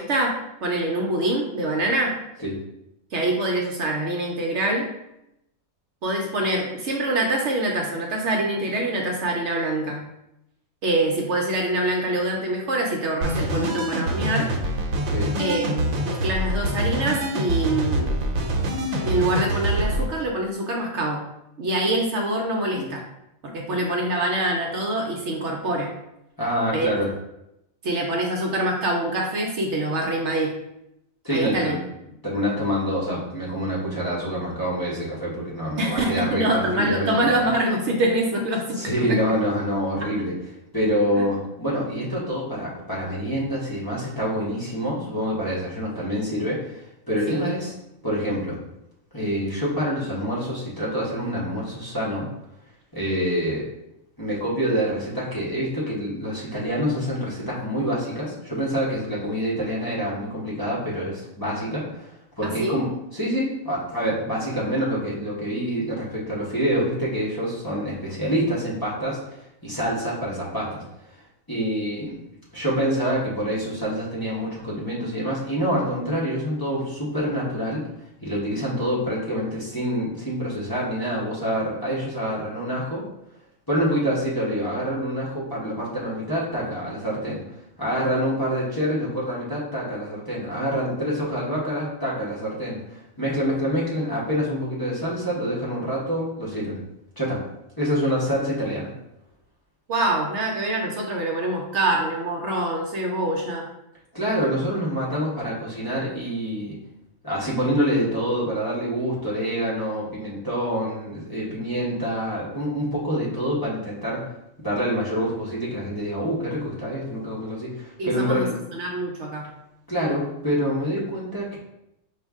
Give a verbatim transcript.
está, ponele en un budín de banana, sí. que ahí podrías usar harina integral. Podés poner siempre una taza y una taza, una taza de harina integral y una taza de harina blanca. Eh, si puede ser harina blanca leudante mejor, así te ahorras el polvito para hornear. Eh, mezclas las dos harinas y en lugar de ponerle azúcar, le pones azúcar mascabo. Y ahí el sabor no molesta, porque después le pones la banana, todo y se incorpora. Ah, ¿ves? Claro. Si le pones azúcar mascabo a un café, sí te lo va a reinvadir. Sí, ahí está. Terminás tomando, o sea, me como una cucharada de azúcar mascado en vez de ese café porque no, no va a quedar rico. No, tomalo, tomalo amargo si tenés solo azúcar. Sí, no, no, no, horrible. Pero, bueno, y esto todo para, para meriendas y demás está buenísimo. Supongo que para desayunos también sirve. Pero el sí. tema es, por ejemplo, eh, yo para los almuerzos, si trato de hacer un almuerzo sano, eh, me copio de recetas que he visto que los italianos hacen recetas muy básicas. Yo pensaba que la comida italiana era muy complicada, pero es básica. Porque ¿Ah, sí? Como, sí, sí, a, a ver, básica al menos lo que, lo que vi respecto a los fideos, viste que ellos son especialistas en pastas y salsas para esas pastas. Y yo pensaba que por ahí sus salsas tenían muchos condimentos y demás, y no, al contrario, son todo súper natural y lo utilizan todo prácticamente sin, sin procesar ni nada. Vos agar, a ellos agarran un ajo, ponen un poquito de aceite de oliva, agarran un ajo, para la parten a la mitad, taca, a la sartén. Agarran un par de cherries, los cortan a la mitad, taca, a la sartén. Agarran tres hojas de albahaca, taca, a la sartén. Mezclan, mezclan, mezclan, apenas un poquito de salsa, lo dejan un rato, lo sirven. Ya está. Esa es una salsa italiana. Wow, nada que ver a nosotros que le ponemos carne, morrón, cebolla. Claro, nosotros nos matamos para cocinar y así poniéndole de todo para darle gusto, orégano, pimentón, eh, pimienta, un, un poco de todo para intentar darle el mayor gusto posible y que la gente diga, uh, qué rico está esto, nunca comido así. Y pero somos de sazonar mucho acá. Claro, pero me doy cuenta que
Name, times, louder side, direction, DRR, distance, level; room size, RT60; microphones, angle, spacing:
voice 1, 0.0-2.1 3.1-4.9 6.0-10.0 10.8-14.5 15.4-18.1 19.0-21.2 21.6-23.0 23.4-25.9 26.7-26.9 27.8-30.6 31.3-31.8 35.8-39.2 40.0-40.1 41.2-41.3 47.3-47.5 62.4-62.8 99.9-103.7 118.0-119.5, right 1 dB, 65° right, 0 dB, 0.9 m, -25 dB
sound 1, 13.2-20.1, right 1 dB, 85° right, 1.1 m, -25 dB
voice 2, 26.4-27.1 31.2-31.8 32.2-37.3 38.8-40.3 40.7-47.7 48.0-48.6 49.1-52.3 52.9-53.6 54.2-70.8 71.5-72.2 72.5-77.8 78.2-83.1 83.7-96.8 97.2-97.4 97.8-98.9 104.1-106.8 107.2-114.3 114.6-118.6 119.9-121.6, equal, 20° left, -7 dB, 1.0 m, -26 dB
5.1 x 2.6 x 3.5 m, 0.85 s
omnidirectional pair, 1.4 m